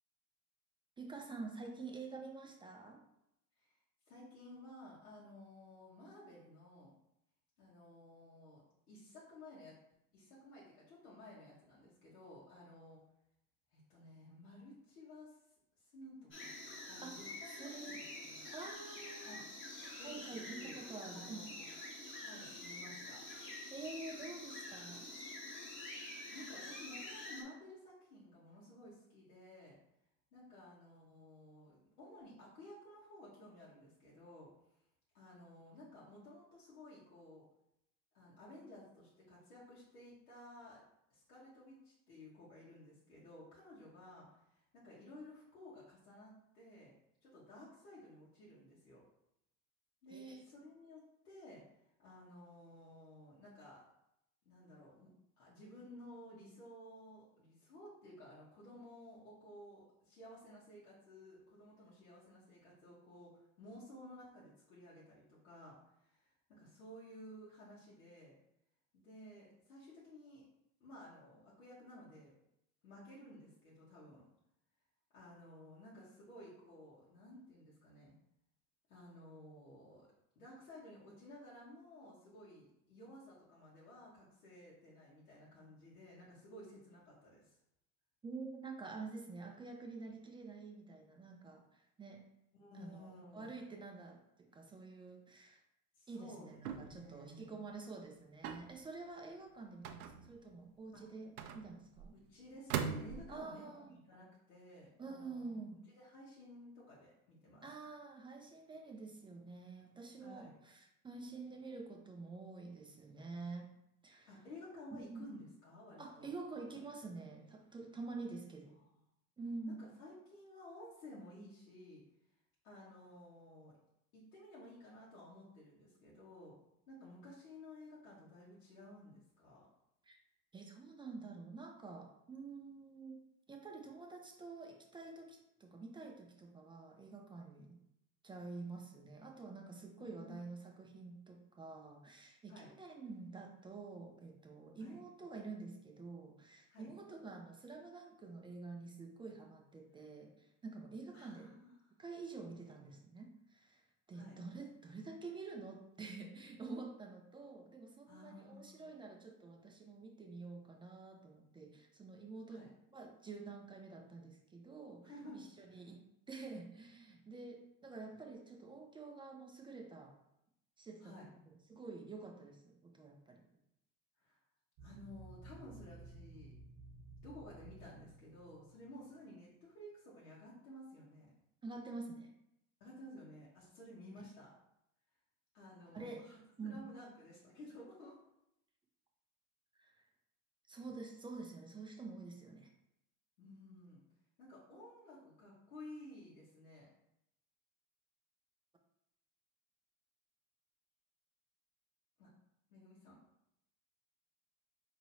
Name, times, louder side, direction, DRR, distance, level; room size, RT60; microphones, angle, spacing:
voice 1, 1.0-3.0 17.0-17.2 17.4-18.1 18.5-19.5 20.0-21.5 23.7-25.1 50.1-50.4 88.2-92.3 92.7-95.6 96.1-102.2 103.3-103.9 105.0-105.8 107.6-113.7 114.0-114.3 114.9-115.3 116.0-118.8 119.4-119.8 130.0-130.2 130.5-133.2 133.5-137.8 138.2-151.6 152.0-162.6 162.9-166.0 166.3-170.2 170.8-171.4 171.7-173.5 181.6-182.3 185.9-186.3 186.6-186.8 189.8-190.0 190.7-192.7, right 3 dB, 15° right, 2 dB, 0.3 m, -48 dB
voice 2, 4.1-6.9 7.6-8.6 8.9-9.7 10.1-13.0 13.7-15.4 15.8-16.6 16.9-17.9 18.3-18.5 19.2-19.4 20.0-21.8 22.2-23.2 26.3-29.8 30.3-34.5 35.1-37.4 38.1-40.8 41.1-44.3 44.7-46.9 47.2-49.0 50.0-51.6 52.0-53.8 54.4-55.1 55.4-65.8 66.0-68.4 68.9-70.4 70.8-72.3 72.8-74.2 75.1-78.1 78.9-80.1 80.3-87.6 92.5-93.5 95.9-96.5 96.8-97.5 100.9-101.0 102.1-105.5 106.0-107.7 110.2-110.6 114.3-116.3 118.8-118.9 119.6-122.0 122.6-123.7 124.1-126.5 126.9-129.7 140.0-140.5 142.5-142.7 144.8-145.0 146.7-146.9 151.1-151.9 154.1-154.4 158.1-158.9 162.5-162.7 165.0-165.7 171.0-171.3 174.2-174.4 174.8-176.5 177.2-181.3 182.8-184.5 185.5-186.4 186.6-188.2 193.4-194.0 194.4-196.9 202.2-202.3 202.7-203.2, left 1 dB, 90° left, -7 dB, 1.3 m, -55 dB
sound 1, 16.3-27.4, left 2 dB, 25° left, 1.1 m, -48 dB
sound 2, 96.7-97.1 98.4-98.8 99.8-100.5 101.4-102.1 102.7-103.4, right 7 dB, 85° right, 0.6 m, -40 dB
sound 3, 174.8-179.4, right 2 dB, 45° right, 0.9 m, -55 dB
4.5 x 3.0 x 2.7 m, 0.80 s
hypercardioid pair, 95°, 43 cm